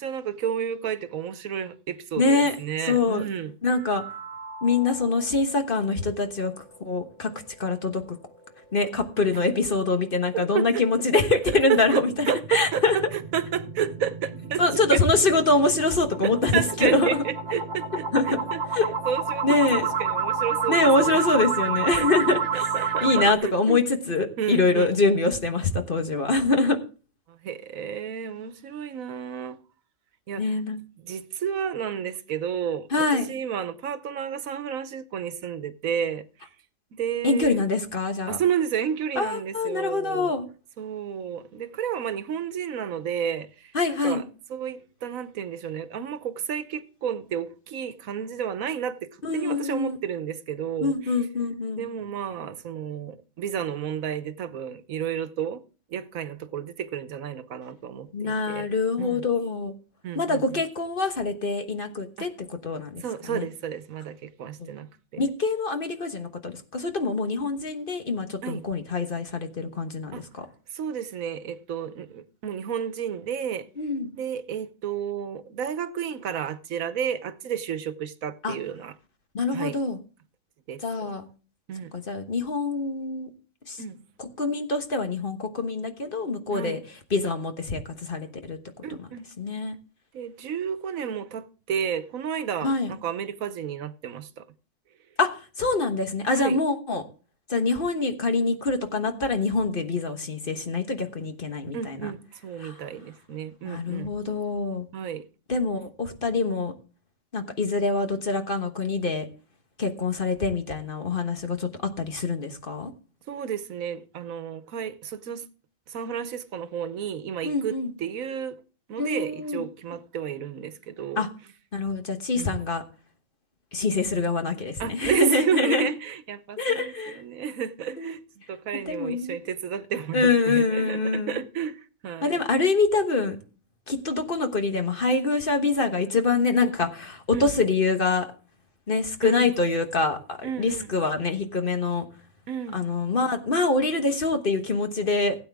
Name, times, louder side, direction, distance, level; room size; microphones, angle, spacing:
voice 1, 0.0-3.5 10.3-10.8 11.3-14.6 14.9-15.0 16.2-18.6 19.0-19.6 20.0-21.2 22.0-22.1 22.5-23.8 24.4-24.9 27.3-29.6 30.3-30.4 31.0-36.5 36.9-37.6 38.3-40.3 40.8-44.2 44.5-51.2 51.8-55.6 55.9-58.7 59.0-59.2 60.0-60.6 62.2-62.3 63.0-65.3 68.4-68.6 70.1-70.2 70.7-73.7 74.2-78.9 79.5-79.8 80.7-81.1 81.7-82.0 83.8-84.0 86.5-86.8 88.8-89.3 90.1-94.5 96.3-96.6 101.7-104.1 104.9-105.2 113.3-115.4 115.9-118.6 118.9-121.3 122.3-122.5 124.8-132.4 137.3-137.5 139.2-139.5 140.4-140.9 142.5-142.9, right 8 dB, 85° right, 1.3 m, -31 dB
voice 2, 2.2-2.5 2.9-3.2 3.6-4.0 4.6-6.5 6.8-7.3 7.6-8.2 8.7-13.0 14.6-17.2 18.1-18.4 18.7-18.8 19.4-19.8 20.7-26.8 30.4-30.8 32.9-33.3 37.2-38.4 39.2-40.5 43.7-44.2 49.2-50.0 50.8-51.8 58.1-59.7 60.1-63.0 63.3-63.4 64.6-64.7 65.2-70.4 73.8-74.1 78.4-78.6 79.3-80.0 80.8-81.3 81.9-83.3 83.7-83.8 84.2-86.8 87.1-88.6 89.0-89.1 89.4-89.8 92.6-92.9 95.2-97.0 97.5-102.1 102.6-102.7 103.7-104.9 105.5-106.7 107.3-109.3 109.8-112.9 117.4-117.9 119.0-119.6 121.2-121.3 121.7-122.8 123.7-125.9 126.6-127.2 128.0-128.1 128.9-129.4 130.1-131.4 132.2-133.4 133.9-138.3 138.9-142.0 142.7-145.4, left 3 dB, 40° left, 1.4 m, -25 dB
sound 1, 3.7-5.2 5.6-5.7 6.1-6.2 6.6-6.7 11.5-23.3, right 6 dB, 65° right, 1.3 m, -30 dB
16.5 x 8.6 x 3.5 m
omnidirectional pair, 1.4 m